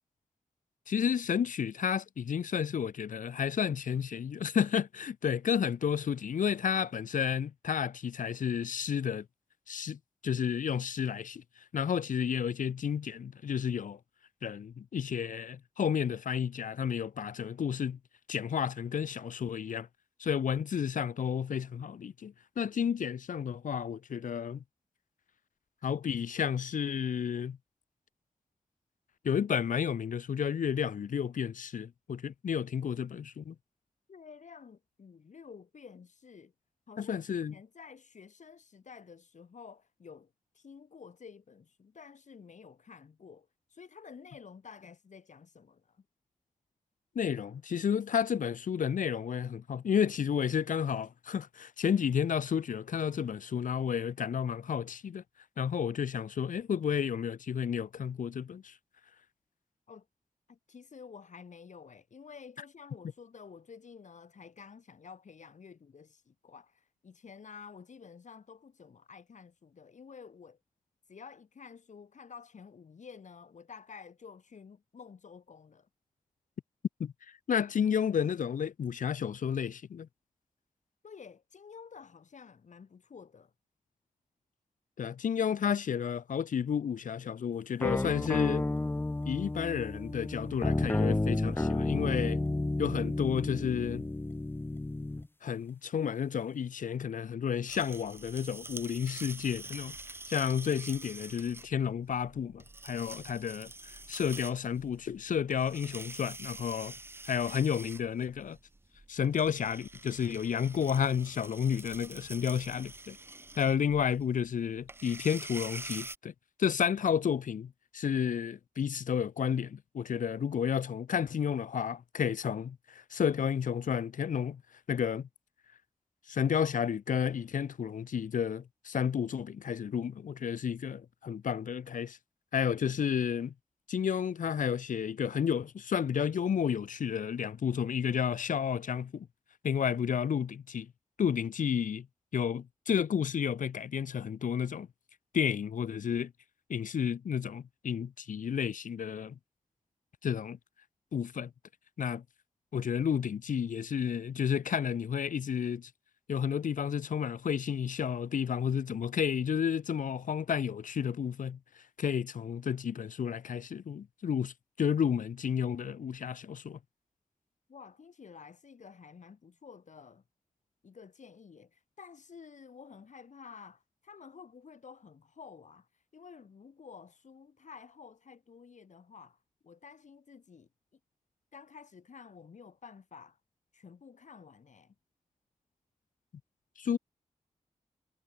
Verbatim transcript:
其实《神曲》它已经算是我觉得还算浅显易了，对，跟很多书籍，因为它本身它的题材是诗的诗，就是用诗来写，然后其实也有一些经典的，就是有人一些后面的翻译家，他们有把整个故事简化成跟小说一样，所以文字上都非常好理解。那精简上的话，我觉得好比像是。有一本蛮有名的书叫《月亮与六便士》，我觉得你有听过这本书吗？月亮与六便士，好它像算是以前在学生时代的时候有听过这一本书，但是没有看过，所以它的内容大概是在讲什么呢？内容，其实他这本书的内容我也很好，因为其实我也是刚好前几天到书局有看到这本书，然后我也感到蛮好奇的，然后我就想说，哎，会不会有没有机会你有看过这本书？哦，啊其实我还没有诶，因为就像我说的，我最近呢才刚想要培养阅读的习惯。以前呢、我基本上都不怎么爱看书的，因为我只要一看书，看到前五页呢，我大概就去梦周公了。那金庸的那种类武侠小说类型的，对耶，金庸的好像蛮不错的。对啊，金庸他写了好几部武侠小说，我觉得算是以一般人的角度来看，也会非常喜欢，因为有很多就是很充满那种以前可能很多人向往的那种武林世界的那种，像最经典的就是《天龙八部》嘛，还有他的《射雕三部曲》《射雕英雄传》，然后还有很有名的那个《神雕侠侣》，就是有杨过和小龙女的那个《神雕侠侣》，对。还有另外一部就是《倚天屠龙记》，对，这三套作品是彼此都有关联的。我觉得如果要从看金庸的话，可以从《射雕英雄传》、天龙那个《神雕侠侣》跟《倚天屠龙记》这三部作品开始入门，我觉得是一个很棒的开始。还有就是金庸他还有写一个很有算比较幽默有趣的两部作品，一个叫《笑傲江湖》，另外一部叫《鹿鼎记》。《鹿鼎记》有这个故事也有被改编成很多那种电影或者是影视那种影集类型的这种部分。对，那我觉得《鹿鼎记》也是，就是看了你会一直有很多地方是充满会心一笑的地方，或是怎么可以就是这么荒诞有趣的部分，可以从这几本书来开始入入就是入门金庸的武侠小说。哇，听起来是一个还蛮不错的一个建议耶。但是我很害怕他们会不会都很厚啊？因为如果书太厚太多页的话，我担心自己一刚开始看我没有办法全部看完呢。书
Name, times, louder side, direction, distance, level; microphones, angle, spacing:
voice 1, 0.9-9.3 9.7-14.0 14.4-18.0 18.3-19.9 20.2-24.6 25.8-27.6 29.2-33.5 37.0-37.6 47.1-55.2 55.6-58.8 77.0-80.1 85.0-88.7 89.3-92.4 92.8-94.1 95.4-100.0 100.3-106.9 107.2-108.6 109.1-113.2 113.6-116.3 116.6-124.6 124.9-125.3 126.3-132.2 132.5-133.5 133.9-139.3 139.6-140.9 141.2-142.1 142.3-144.9 145.3-146.3 146.7-149.4 150.2-150.6 151.1-151.5 152.0-152.2 152.7-155.9 156.3-166.8 186.8-187.0, left 7 dB, 85° left, 1.1 m, -31 dB
voice 2, 34.1-36.5 36.9-37.2 37.5-46.0 59.9-60.1 60.5-70.6 71.1-75.9 81.0-83.5 167.7-170.2 170.8-179.4 179.6-180.7 181.5-183.4 183.7-184.9, left 6 dB, 70° left, 6.1 m, -51 dB
sound 1, 87.8-95.3, left 2 dB, 15° left, 0.9 m, -31 dB
sound 2, 97.7-116.2, right 2 dB, 20° right, 1.0 m, -46 dB
wide cardioid pair, 120°, 13 cm